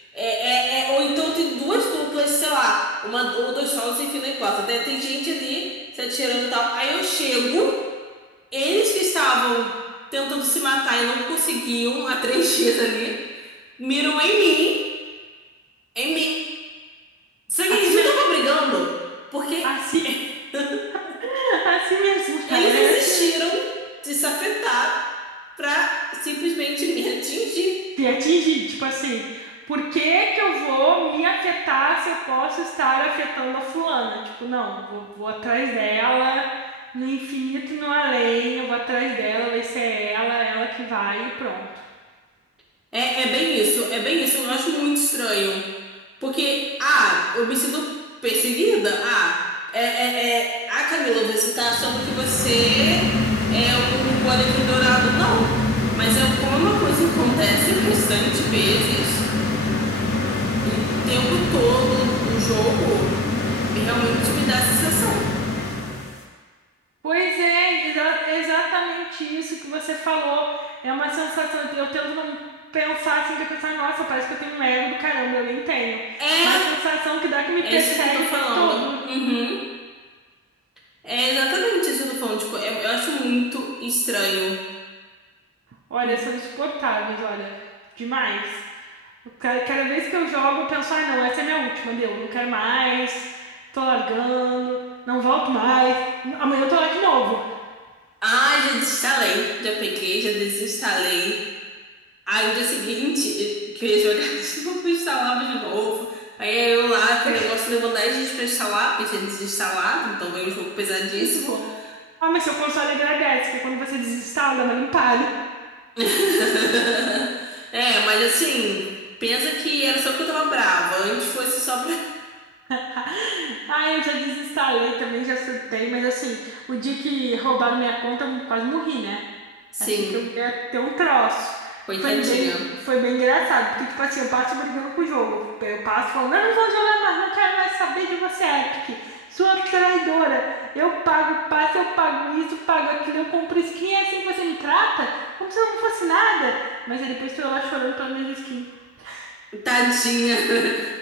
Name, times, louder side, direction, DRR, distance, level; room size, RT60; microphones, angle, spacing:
voice 1, 0.0-5.7 5.9-7.8 8.5-9.7 10.1-13.2 13.8-14.8 16.0-16.4 17.5-18.9 19.3-19.7 20.0-20.2 20.5-21.1 22.5-25.0 25.6-25.9 26.2-27.8 42.9-45.6 46.2-47.9 48.2-49.4 49.7-53.1 53.5-55.5 55.9-59.3 60.7-63.1 63.7-65.3 76.2-76.7 77.6-79.6 81.0-84.6 86.0-86.2 98.2-101.4 102.3-111.7 116.0-118.9 119.2-122.0 129.7-130.2 131.9-132.6 149.5-150.9, right 1 dB, ahead, -4 dB, 0.6 m, -22 dB
voice 2, 17.7-18.1 19.6-20.0 21.2-23.3 28.0-41.7 67.0-72.4 72.7-79.0 85.9-87.5 88.0-88.5 89.4-96.0 96.2-97.6 106.6-106.7 107.3-107.5 111.2-111.7 112.2-115.3 122.7-129.2 129.8-145.1 145.4-148.7 149.0-149.3, right 3 dB, 70° right, 0 dB, 0.3 m, -22 dB
sound 1, 51.6-66.2, left 2 dB, 50° left, 0.4 m, -23 dB
3.5 x 3.0 x 4.3 m, 1.4 s
head